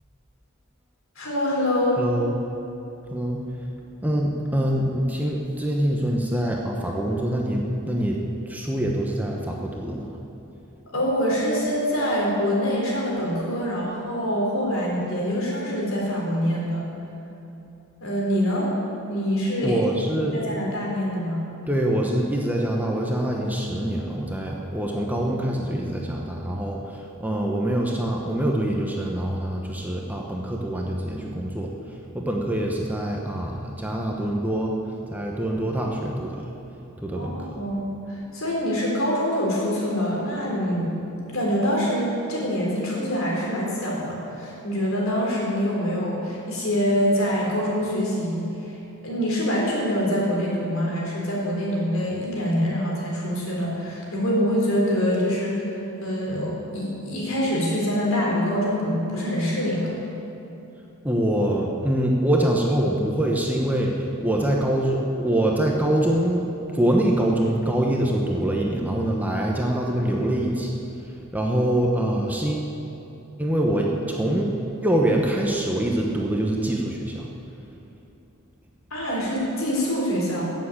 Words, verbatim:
h e l l o h e l l o Hello，Hello，嗯嗯，听之前听你说你是在啊法国工作，那你那你书也都是在法国读的吗？呃，我是先在国内上的本科，然后后来研究生是在法国念的。呃，你呢？你是也我是，在加拿大念的吗？对，我是一直在加拿大，我在加拿大已经十年了。我在我从高中开始就一直在加拿大，然后呃我没有上，我没有读研究生，然后呢就是啊本科读完就直接去工作。我本科也是在啊加拿大多伦多，在多伦多大学读的读的本科。哦，所以你是高中就出去了，那你感觉当时这个年纪出去还是蛮小的。你觉得当时你有没有一些在高中学习，你是完全没有在国内读吗？还是在国内读了一两年，然后才出去的？你会不会觉得就是呃一一开始去加拿大读高中不不是很适应呢？我嗯，我讲实话，我不会，是因为我在高中，我在高中国内高中高一的时候读了一年，然后呢来加拿大这边留了一级，然后呃是因因为我从幼儿园开始，我一直读的就是寄宿学校。啊，是寄宿学校。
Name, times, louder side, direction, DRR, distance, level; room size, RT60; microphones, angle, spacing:
voice 1, 1.2-2.0 10.9-16.8 18.0-18.7 19.1-19.8 20.2-21.4 37.1-60.0 78.9-80.5, equal, 60° left, -3 dB, 3.8 m, -25 dB
voice 2, 2.0-2.3 3.1-3.4 4.0-10.1 19.6-20.4 21.7-34.8 35.1-36.5 37.0-37.6 61.0-70.7 71.1-72.7 73.4-74.5 74.8-77.3, right 1 dB, 5° right, -1 dB, 1.0 m, -24 dB
15.0 x 7.4 x 8.6 m, 2.9 s
head